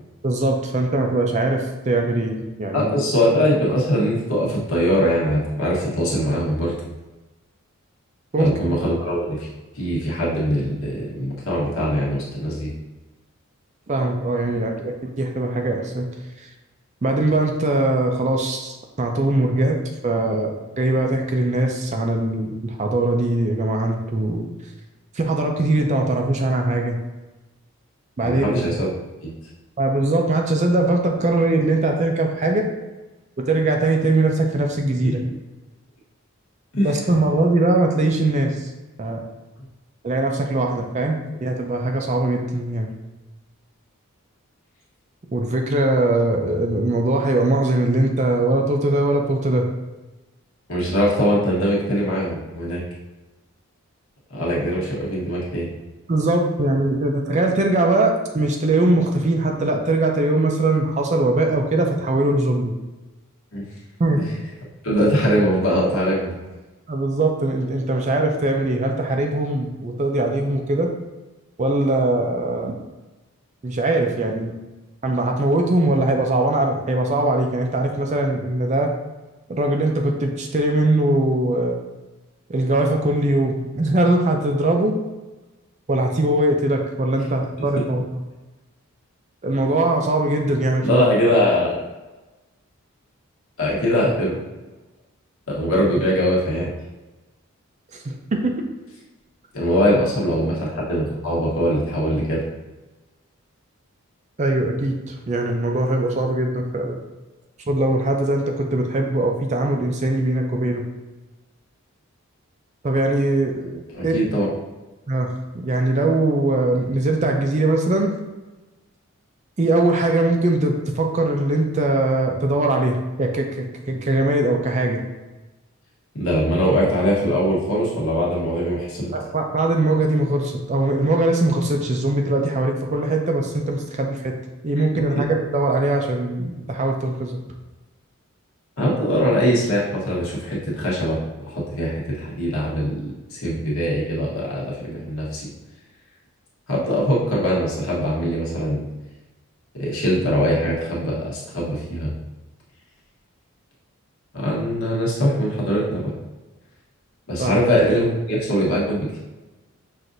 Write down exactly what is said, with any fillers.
بالظبط، فانت ما بتبقاش عارف تعمل ايه لا يعني. بس وقتها يكون اسهل ان انت توقف الطياره، يعني هتبقى عارف تتواصل معاهم برضه. ممكن. هتكون واخد بالك ان في في في حد من ال- المجتمع بتاعنا يعني وسط الناس دي. فاهمك اه، يعني اكيد أكيد دي هتبقى حاجه اساسيه. بعدين بقى انت خلاص اقنعتهم ورجعت، فجاي بقى تحكي للناس عن الحضاره دي. يا جماعه انتوا في حضارات كتير انت ما تعرفوش عنها حاجه. محدش بعدين هيصدق اكيد. آه، بالظبط ما حدش هيصدق، فانت تقرر ان انت هتركب حاجه وترجع تاني ترمي نفسك في نفس الجزيره. بس المره دي بقى ما تلاقيش الناس، تلاقي نفسك لوحدك، فاهم؟ دي هتبقى حاجه صعبه جدا يعني. والفكره آه، الموضوع هيبقى محزن اللي انت ولا طولت ده ولا طولت ده. ومش هتعرف طبعا تندمج تاني معاهم هناك، على كده مش هيبقى في اندماج تاني. بالظبط، يعني تخيل ترجع بقى مش تلاقيهم مختفين حتى، لا ترجع تلاقيهم مثلا حصل وباء او كده فتحولوا لزومبي. تبدأ تحاربهم بقى وتعالجهم. بالظبط، انت انت مش عارف تعمل ايه، هل تحاربهم وتقضي عليهم وكده، ولا مش عارف يعني. اما هتموتهم ولا هيبقى صعبان على... هيبقى صعب عليك يعني. انت عارف مثلا ان ده الراجل اللي انت كنت بتشتري منه الجوافة كل يوم هل هتضربه ولا هتسيبه هو يقتلك، ولا انت هتختار الموضوع؟ الموضوع صعب جدا يعني لا لا، بصراحة. كده كده هقتله. مجرد بيبيع جوافة يعني. الموضوع يبقى أصعب لو مثلا حد من صحابك هو اللي اتحول لكده. ايوه اكيد، يعني الموضوع هيبقى صعب جدا فعلا، خصوصا لو الحد ده انت كنت بتحبه او في تعامل انساني بينك وبينه. طب يعني أكيد إيه؟ طبعا. آه. يعني لو آه، نزلت على الجزيرة مثلا، ايه اول حاجة ممكن ت- تفكر ان انت تدور عليها يعني ك- ك- ك- كجماد او كحاجة؟ ده لما أنا وقعت عليها في الأول خالص ولا بعد المواضيع دي ما حصلت؟ ب- بعد الموجة دي ما خلصت، او الموجة لسه ما خلصتش، الزومبي دلوقتي حواليك في كل حتة بس انت مستخبي في حتة، ايه ممكن الحاجة اللي تدور عليها عشان تحاول تنقذها؟ هبدأ أدور على أي سلاح، مثلا أشوف حتة خشبة أحط فيها حتة حديد، أعمل سيف بدائي كده أقدر أدافع بيه عن نفسي. هبدأ أفكر بقى أنا مستخبي أعمل لي مثلا شيلتر أو أي حاجة أتخبى أستخبى فيها، عن نستوحي من حضارتنا بقى. بس عارف بقى إيه اللي ممكن يحصل ويبقى أجمل بكتير؟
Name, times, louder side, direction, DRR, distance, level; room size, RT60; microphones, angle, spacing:
voice 1, 0.2-2.9 8.3-8.5 13.9-16.1 16.4-16.5 17.0-19.8 20.0-24.5 25.1-26.9 28.2-28.5 29.8-32.7 33.5-35.2 36.8-38.7 39.0-39.2 40.0-42.9 45.3-49.6 56.1-62.7 64.0-64.2 66.9-70.9 71.6-72.7 73.6-74.5 75.0-78.9 79.5-81.8 82.5-84.9 85.9-88.2 89.4-91.0 98.0-98.5 104.4-107.0 107.7-110.8 112.8-113.8 114.0-114.2 115.1-115.3 115.5-118.1 119.6-125.0 129.1-134.3 134.6-137.4 157.4-157.5, right 2 dB, 30° right, 3 dB, 0.4 m, -21 dB
voice 2, 2.7-6.8 8.4-9.5 9.7-12.7 28.2-28.9 29.2-29.3 35.0-35.3 36.7-36.9 50.7-52.8 54.3-55.7 63.5-63.6 64.1-64.2 64.8-66.3 90.8-91.8 93.6-94.4 95.5-96.7 99.5-102.4 113.6-114.5 126.1-129.1 135.2-135.3 138.8-141.2 141.5-145.5 146.7-148.9 149.7-152.1 154.3-156.1 157.3-159.2, equal, 70° left, -5 dB, 1.2 m, -22 dB
5.9 x 2.5 x 2.6 m, 1.1 s
head